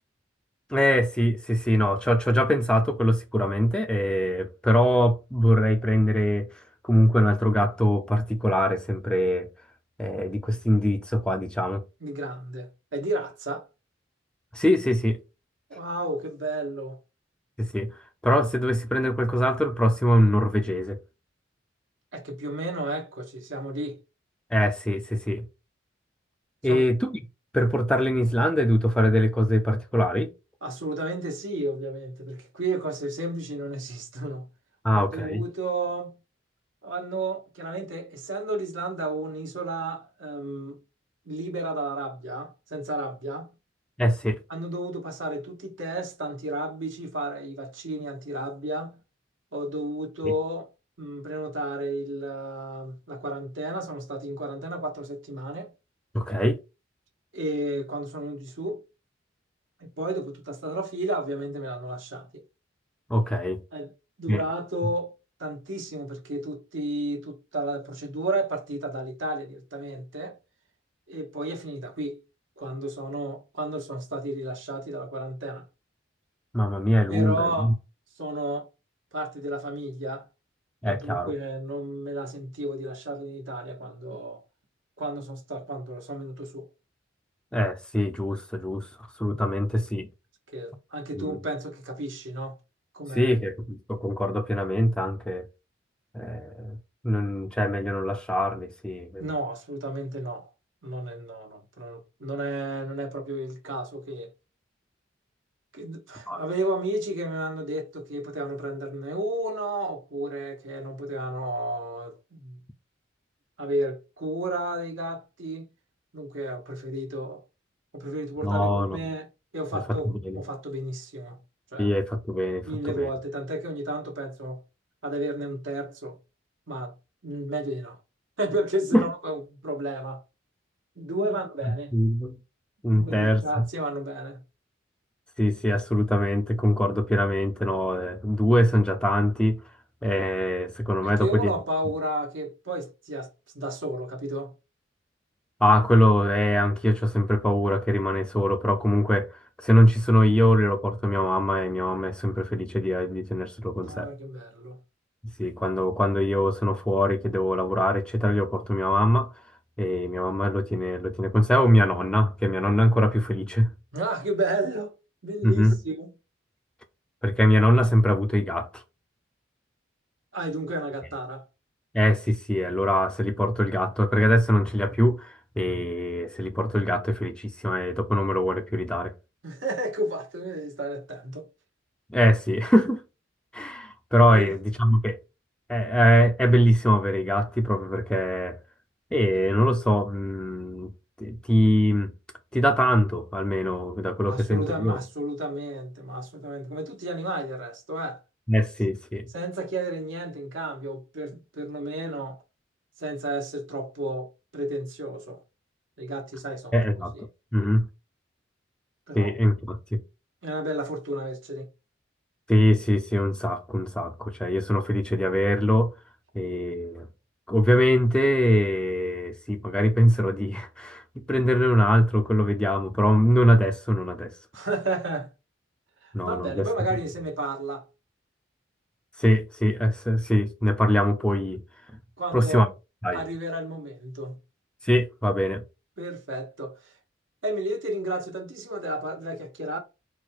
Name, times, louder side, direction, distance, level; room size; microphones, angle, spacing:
voice 1, 0.7-6.5 6.8-9.5 10.0-11.8 14.5-15.2 17.6-17.9 18.2-21.0 24.5-25.4 26.6-27.2 27.5-30.3 34.8-35.4 44.0-44.4 56.1-56.6 63.1-63.6 64.3-64.4 76.5-77.7 80.8-81.3 87.5-88.9 89.2-90.1 91.1-91.4 93.1-95.4 96.1-96.8 97.0-99.2 106.3-106.4 118.4-119.0 120.1-120.4 121.8-122.7 123.0-123.1 128.9-129.0 131.3-131.4 131.9-132.4 132.8-133.6 135.4-139.6 140.0-141.5 145.6-149.3 149.6-154.1 155.4-159.3 159.8-163.7 165.4-165.8 167.2-168.8 171.9-179.1 182.1-183.0 183.5-185.2 185.7-188.6 189.1-190.9 191.2-192.1 192.5-195.0 198.5-199.3 206.7-207.9 209.2-210.0 212.5-215.9 216.3-217.1 217.5-224.3 226.1-226.7 229.2-231.6 232.3-232.7 233.0-233.2 234.8-235.6, equal, 5° left, 0.4 m, -23 dB
voice 2, 12.0-13.7 15.7-17.0 22.1-24.0 26.7-26.8 30.6-34.5 34.9-36.2 36.8-40.8 41.3-43.6 44.5-49.0 49.5-50.7 51.0-55.7 57.3-58.8 59.8-62.4 63.7-63.9 64.2-65.1 65.4-70.4 71.1-72.2 72.6-75.7 77.1-77.7 78.2-78.7 79.1-80.3 80.8-84.4 85.0-86.7 90.5-92.6 92.9-93.3 99.2-100.5 100.8-104.3 105.7-112.6 113.6-115.7 116.1-117.4 117.9-119.3 119.5-121.4 121.7-121.9 122.6-124.6 125.0-126.2 126.7-126.9 127.2-128.0 128.4-130.2 131.0-131.9 132.9-134.4 141.0-144.5 153.9-154.8 163.9-164.9 165.2-166.1 170.3-171.4 179.4-181.5 184.3-184.5 194.3-198.2 199.3-202.4 203.0-205.4 206.0-206.8 209.1-209.3 210.4-211.7 224.5-225.3 226.0-227.8 232.2-232.6 233.1-234.4 236.0-236.8 237.4-239.8, right 1 dB, 75° right, 1.3 m, -32 dB
4.3 x 2.3 x 4.4 m
head